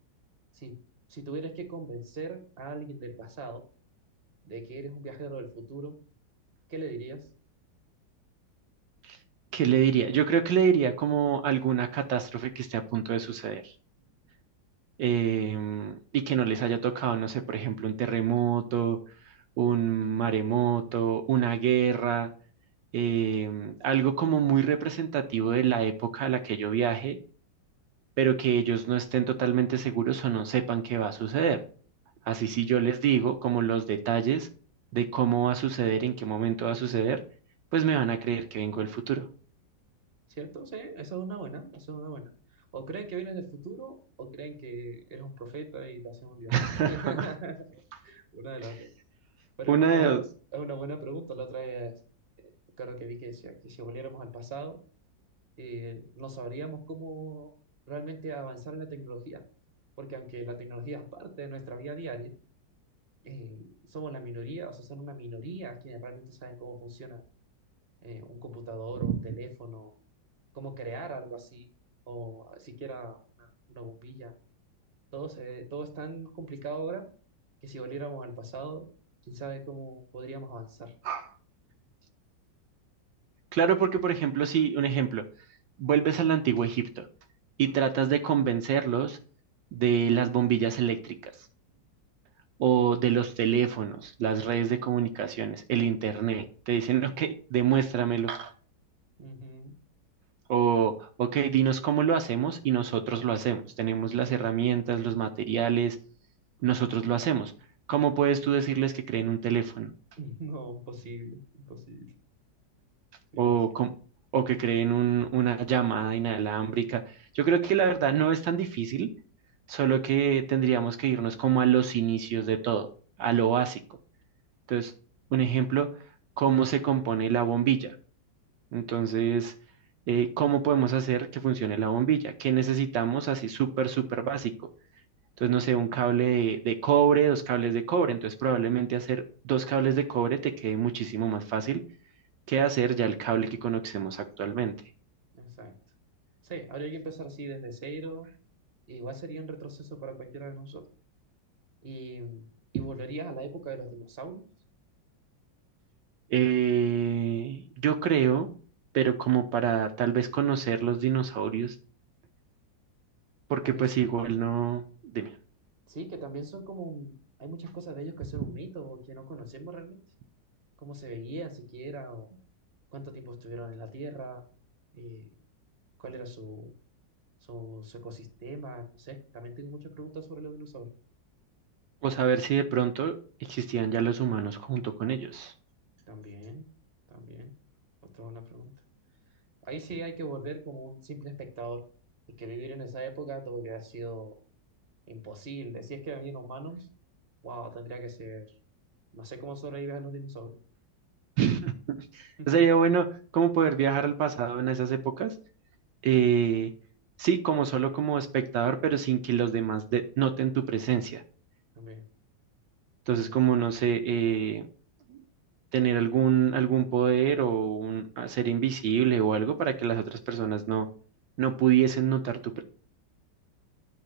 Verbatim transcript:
Si, si tuvieras que convencer a alguien del pasado de que eres un viajero del futuro, ¿qué le dirías? ¿Qué le diría? Yo creo que le diría como alguna catástrofe que esté a punto de suceder. Em, y que no les haya tocado, no sé, por ejemplo, un terremoto, un maremoto, una guerra, em, algo como muy representativo de la época a la que yo viaje, pero que ellos no estén totalmente seguros o no sepan qué va a suceder. Así si yo les digo como los detalles de cómo va a suceder, en qué momento va a suceder, pues me van a creer que vengo del futuro. ¿Cierto? Sí, esa es una buena, esa es una buena. O creen que vienes del futuro o creen que eres un profeta y te hacen un viaje. Una de las dos. Pero es Una una de buena, dos. es una buena pregunta. La otra vez, eh, claro que vi que decía que si volviéramos al pasado, eh, no sabríamos cómo realmente avanzar en la tecnología. Porque aunque la tecnología es parte de nuestra vida diaria, eh, somos la minoría, o sea, son una minoría quienes realmente saben cómo funciona eh, un computador o un teléfono, cómo crear algo así, o siquiera una, una bombilla. Todo, se, todo es tan complicado ahora que si volviéramos al pasado, quién sabe cómo podríamos avanzar. Claro, porque por ejemplo, si, un ejemplo, vuelves al antiguo Egipto y tratas de convencerlos de las bombillas eléctricas o de los teléfonos, las redes de comunicaciones, el internet, te dicen, ok, demuéstramelo. Ujú. O, ok, dinos cómo lo hacemos y nosotros lo hacemos. Tenemos las herramientas, los materiales, nosotros lo hacemos. ¿Cómo puedes tú decirles que creen un teléfono? No, imposible, imposible, O, imposible. com- o que creen un- una llamada inalámbrica? Yo creo que la verdad no es tan difícil, solo que tendríamos que irnos como a los inicios de todo, a lo básico. Entonces, un ejemplo, ¿cómo se compone la bombilla? Entonces, eh, ¿cómo podemos hacer que funcione la bombilla? ¿Qué necesitamos así súper, súper básico? Entonces, no sé, un cable de, de cobre, dos cables de cobre. Entonces, probablemente hacer dos cables de cobre te quede muchísimo más fácil que hacer ya el cable que conocemos actualmente. Exacto. Sí, habría que empezar así desde cero, e igual sería un retroceso para cualquiera de nosotros. Y, y volverías a la época de los dinosaurios. Eh, yo creo, pero como para tal vez conocer los dinosaurios, porque Porque pues sí, igual no, dime. sí, que también son como un- hay muchas cosas de ellos que son un mito o que no conocemos realmente. Cómo se veían siquiera, o cuánto tiempo estuvieron en la Tierra, eh, cuál era su, su, su ecosistema, no sé. También tengo muchas preguntas sobre los dinosaurios. O saber si de pronto existían ya los humanos junto con ellos. También, también. Otra buena pregunta. Ahí sí hay que volver como un simple espectador. Y que vivir en esa época tuvo que haber sido imposible. Si es que habían humanos, wow, tendría que ser. No sé cómo sobreviven los dinosaurios. Sería bueno como poder viajar al pasado en esas épocas. Eh, sí, como solo como espectador, pero sin que los demás de- noten tu presencia. También. Entonces, como no sé, eh, tener algún, algún poder o un, a ser invisible o algo para que las otras personas no, no pudiesen notar tu, pre-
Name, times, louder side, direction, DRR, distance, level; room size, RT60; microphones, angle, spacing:
voice 1, 1.1-3.6 4.4-5.9 6.7-7.3 32.5-32.7 40.3-42.3 42.7-47.6 48.0-48.9 49.6-50.2 50.5-51.9 52.4-52.5 52.8-54.8 55.6-57.5 57.9-59.4 60.0-62.3 63.2-67.2 68.0-69.9 70.5-71.7 72.1-74.3 75.1-77.1 77.6-78.9 79.3-80.9 99.2-99.7 110.2-111.4 111.7-112.1 113.3-113.6 145.4-145.7 146.4-148.3 148.9-150.8 151.8-152.5 152.7-154.4 163.6-163.9 165.9-170.0 170.8-172.3 172.9-174.4 174.9-175.3 176.0-176.7 177.5-180.9 186.1-186.6 187.1-187.5 188.1-188.7 189.7-191.8 192.4-194.3 195.1-196.9 197.4-198.5 199.1-200.5 202.4-202.5 211.7-212.0 213.1-213.3, right 3 dB, 35° right, 7 dB, 1.4 m, -39 dB
voice 2, 9.5-13.7 15.0-19.0 19.3-22.3 22.9-27.2 28.2-31.6 32.3-34.5 34.9-37.2 37.7-39.3 46.5-47.3 49.7-50.2 69.0-69.2 81.0-81.3 83.5-85.2 85.8-87.1 87.6-89.2 89.7-91.2 92.6-98.5 100.5-106.0 106.6-107.5 107.9-109.9 113.4-113.9 114.3-119.1 119.7-122.9 123.2-123.8 124.7-124.9 125.3-125.9 126.4-127.9 128.7-129.5 130.1-134.5 135.4-141.8 142.5-144.7 156.3-158.5 158.9-161.7 163.5-165.3 168.4-168.5 182.0-183.2 183.5-185.5 201.4-203.1 203.3-205.3 206.0-206.7 207.2-211.2 213.1-214.7 215.1-215.2 215.7-220.9 221.4-222.6, right 9 dB, 75° right, 7 dB, 1.4 m, -26 dB
9.6 x 3.7 x 6.3 m, 0.42 s
omnidirectional pair, 2.0 m